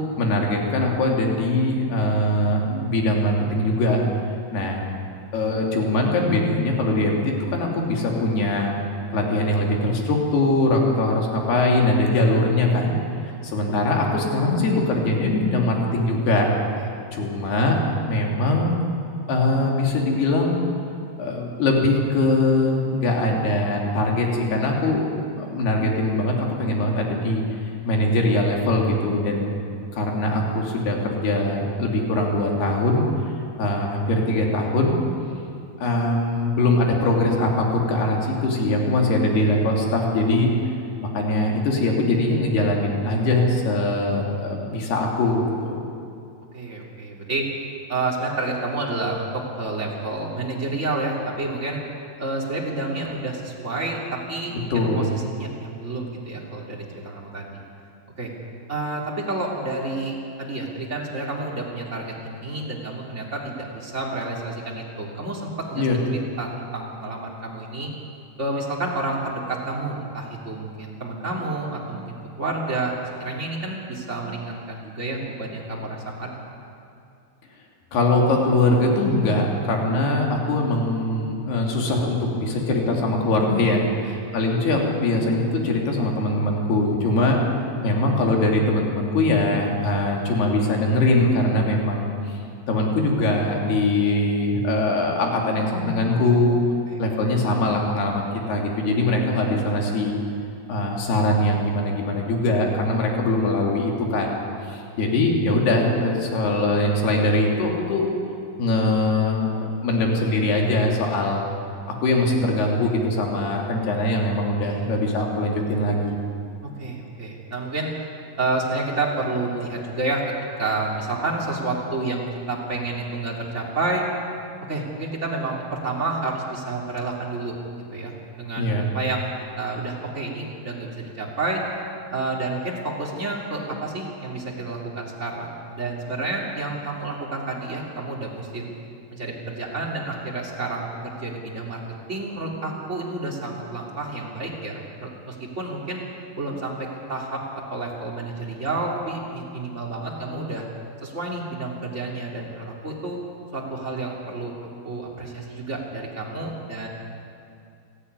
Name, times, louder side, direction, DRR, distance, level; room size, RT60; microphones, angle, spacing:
voice 1, 0.2-4.0 4.5-4.9 5.3-8.7 9.1-16.5 17.1-17.8 18.1-18.8 19.3-20.6 21.2-25.0 25.3-27.6 27.9-29.5 29.9-33.3 33.6-34.9 35.8-40.5 41.0-45.8 54.7-55.1 65.8-66.0 77.9-87.4 87.8-92.4 92.7-96.6 97.0-100.2 100.7-104.3 104.6-108.1 108.6-111.5 112.0-116.2 128.6-128.8, left 2 dB, 55° left, 0 dB, 4.4 m, -22 dB
voice 2, 46.5-47.5 47.9-51.8 52.2-57.6 58.2-58.3 58.7-65.9 66.1-67.9 68.4-76.3 84.0-84.2 96.9-97.1 114.7-114.9 116.8-117.9 118.4-120.2 120.6-124.1 124.7-127.5 127.9-129.3 129.6-131.6 132.1-138.7 139.1-141.8 142.1-146.0 146.4-147.4 147.7-150.6 151.0-153.2 153.5-154.5 154.8-156.9, right 2 dB, 20° right, -3 dB, 2.3 m, -29 dB
26.5 x 13.0 x 9.6 m, 2.5 s
omnidirectional pair, 5.8 m